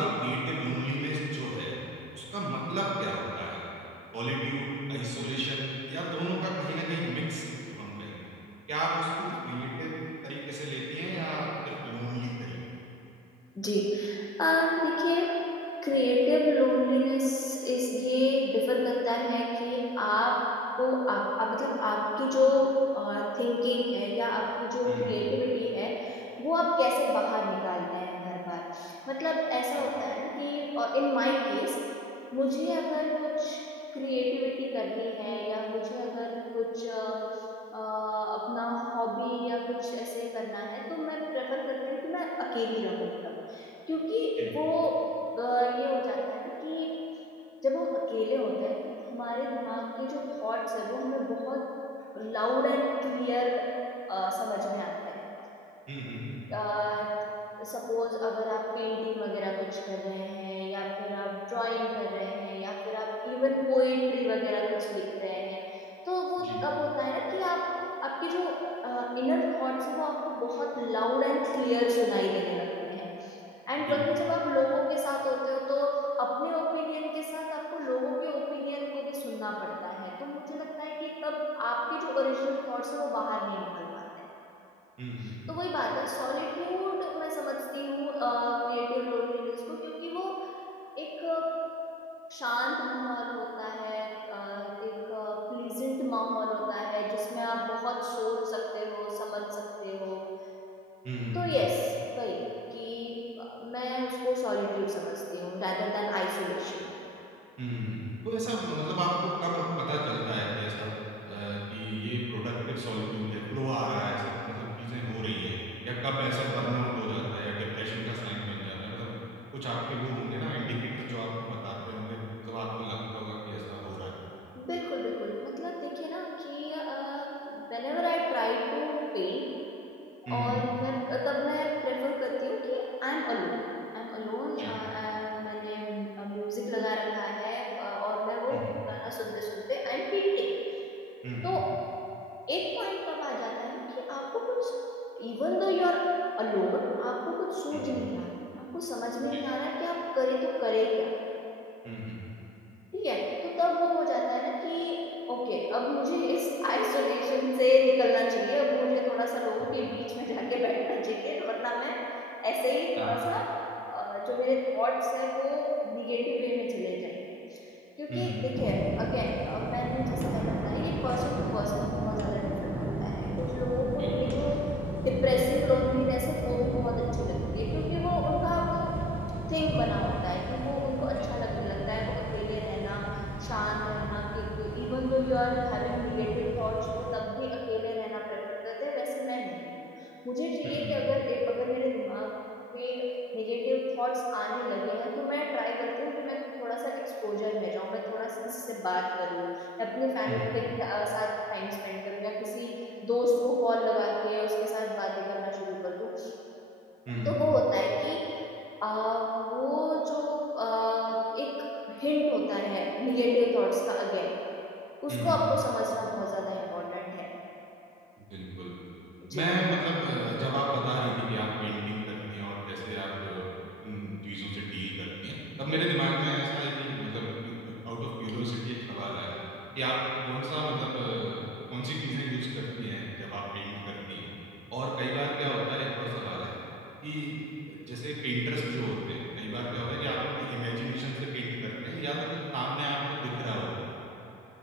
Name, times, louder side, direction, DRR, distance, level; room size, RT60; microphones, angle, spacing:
voice 1, 0.0-1.7 2.1-3.6 4.1-8.3 8.7-9.9 10.2-12.6 24.9-25.1 29.7-29.8 44.4-44.5 55.9-56.3 66.4-66.6 73.8-74.0 85.0-85.5 101.0-101.4 107.6-110.9 111.3-115.6 115.8-119.1 119.5-122.2 122.4-124.1 130.3-130.6 134.6-134.7 138.5-138.7 141.2-141.5 147.7-148.0 149.3-149.4 151.8-152.2 163.0-163.2 168.1-168.4 174.0-174.4 181.2-181.3 190.6-190.9 200.2-200.4 207.1-207.3 215.1-215.4 218.3-218.7 219.3-229.3 229.7-230.0 230.2-231.4 231.7-234.3 234.7-236.5 237.0-243.9, right 1 dB, 40° right, -4 dB, 1.7 m, -33 dB
voice 2, 13.6-15.3 15.8-20.4 20.8-31.8 32.3-33.6 33.9-37.5 37.7-45.0 45.3-46.9 47.6-51.7 52.1-53.7 54.1-55.2 56.5-57.1 57.6-65.8 66.0-67.6 68.0-73.4 73.7-84.0 85.2-90.5 91.0-91.5 92.3-100.2 101.3-102.4 102.7-106.9 124.5-129.4 130.3-133.7 133.9-140.8 141.4-141.7 142.5-144.7 145.2-146.1 146.4-148.3 148.7-151.1 152.9-155.0 155.3-163.5 163.9-167.6 168.0-172.4 172.8-174.6 175.0-178.9 179.5-183.1 183.4-192.3 192.7-193.1 193.3-202.7 203.0-206.3 207.2-208.3 208.8-211.5 211.9-214.3 215.0-217.3 219.2-219.4, left 1 dB, 20° left, -2 dB, 0.9 m, -30 dB
sound 1, 168.5-187.2, right 1 dB, 10° right, 0.6 m, -34 dB
7.1 x 6.5 x 4.5 m, 2.9 s
cardioid pair, 110°, 17 cm